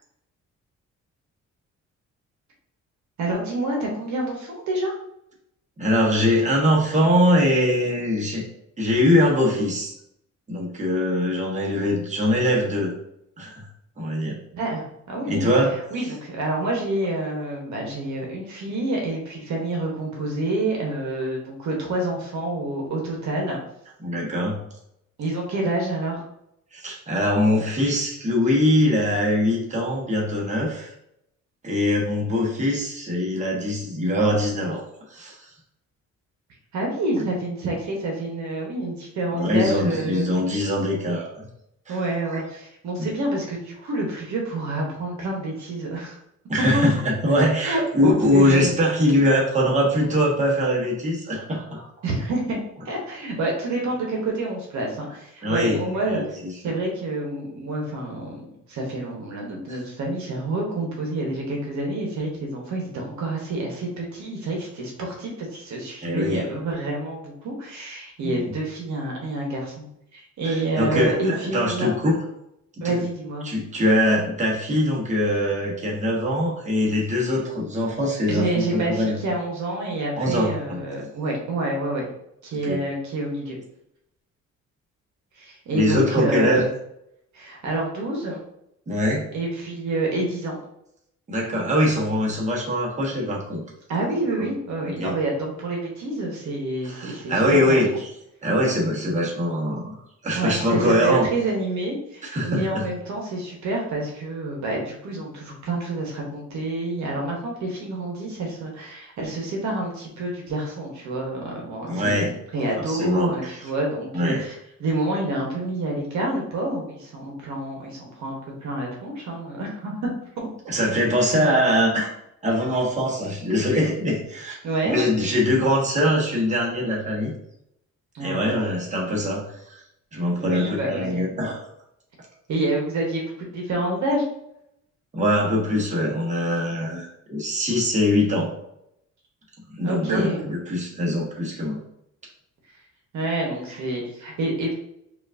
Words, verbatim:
Alors dis-moi, t'as combien d'enfants déjà? Alors, j'ai un enfant et j'ai j'ai eu un beau-fils. Donc, heu, j'en ai élevé j'en élève deux, on va dire. Ah, ah Et oui. toi? Oui, donc alors moi j'ai heu, bah, j'ai, heu, une fille et puis famille recomposée, heu, donc heu, trois enfants au au total. D'accord. Ils ont quel âge alors? Alors mon fils Louis, il a huit ans, bientôt neuf, et mon beau-fils, il a dix il va avoir dix-neuf ans. Ah oui, ça fait une sacrée ça fait une, heu, oui, une différence Ouais, ils d'âge, ont heu ils ont dix ans d'écart. ouais, ouais. Bon, c'est bien parce que du coup, le plus vieux pourra apprendre plein de bêtises Ouais, au ou plus ou jeune. j'espère qu'il lui apprendra plutôt à pas faire les bêtises. Ouais, tout dépend de quel côté on se place, hein. Ouais, Oui, bon moi, heu, oui, c'est c'est sûr. vrai que m moi, enfin, ça fait long la notre notre famille s'est recomposée il y a déjà quelques années et c'est vrai que les enfants, ils étaient encore assez assez petits. C'est vrai que c'était sportif parce qu'ils se Eh oui. suivaient, heu, vraiment beaucoup. Il y a Mmh. deux filles et un et un garçon et Donc, heu, heu, et puis attends, je te mon coupe. Tu vas-y, dis-moi? tu tu as ta fille donc, heu, qui a neuf ans, et les deux autres enfants, c'est les J'ai enfants de j'ai ma combien fille d'années? qui a onze ans et onze après, ans, ouais. heu ouais, ouais, ouais, ouais, qui OK. est, heu, qui est au milieu et Les autres donc ont quel heu, âge? alors douze Ouais, et puis, heu et dix ans. d'accord. Ah oui, ils sont ils sont vachement rapprochés par contre. Ah oui, oui, oui, oui, oui. Non, OK. mais donc pour les bêtises, c'est c'est c'est Ah oui, super oui. pratique. Ah oui, c'est va c'est vachement Ouais, vachement ça fait un cohérent. très animé, mais en même temps, c'est super parce que, heu, bah, du coup, ils ont toujours plein de choses à se raconter. Alors maintenant que les filles grandissent, elles se elles se séparent un petit peu du garçon, tu vois? Heu, bon, c'est Ouais, forcément. préado, heu, tu vois? Donc heu, Ouais. des moments, il est un peu mis à l'écart, le pauvre. Il s'en plan il s'en prend un peu plein la tronche, hein, Ça me fait penser à à mon enfance, hein, je suis désolé, mais moi Ouais, j'ai j'ai deux grandes sœurs et je suis le dernier de la famille, et ouais, ouais. heu, c'était un peu ça. Je m'en prenais un Oui, peu bah, plein la oui gueule. et heu, vous aviez beaucoup de différences d'âge? Ouais, un peu plus, ouais. On a six et huit ans. Donc, euh, OK. le plus, elles ont plus que moi. Ouais, donc c'est et et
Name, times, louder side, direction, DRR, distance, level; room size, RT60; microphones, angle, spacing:
voice 1, 3.2-4.9 14.5-15.4 15.9-23.6 25.2-26.2 36.7-40.3 41.9-46.2 46.7-46.8 47.6-48.7 52.0-56.2 56.6-69.9 70.1-71.9 72.8-73.5 78.3-82.1 82.4-83.6 85.4-86.7 87.3-88.4 89.3-90.6 93.9-97.8 100.4-120.1 120.4-120.5 121.3-121.5 124.6-125.0 128.1-128.4 130.4-131.3 132.5-134.2 139.8-140.4 143.1-144.7, right 2 dB, 70° right, -1 dB, 1.0 m, -28 dB
voice 2, 5.8-8.4 8.8-9.9 10.5-12.9 13.4-13.7 14.0-14.4 15.3-15.8 24.0-24.6 26.7-30.9 31.6-35.5 37.2-37.3 39.3-41.4 41.9-42.0 42.3-42.4 43.0-43.1 46.5-51.9 55.4-56.3 56.6-56.7 66.0-66.4 68.2-68.4 70.4-72.2 72.8-73.0 73.4-79.2 80.2-80.8 82.6-82.8 85.7-86.6 88.9-89.3 91.3-93.6 94.4-94.5 94.8-95.2 96.8-98.1 98.4-99.9 100.2-101.3 102.2-102.9 111.9-112.3 112.9-113.5 114.1-114.4 120.7-122.1 122.4-124.6 124.8-127.3 128.2-129.4 129.7-129.8 130.1-131.6 135.1-138.5 139.7-141.8 143.7-143.8, left 1 dB, 25° right, -3 dB, 1.1 m, -22 dB
4.9 x 2.5 x 2.5 m, 0.78 s
cardioid pair, 90°, 30 cm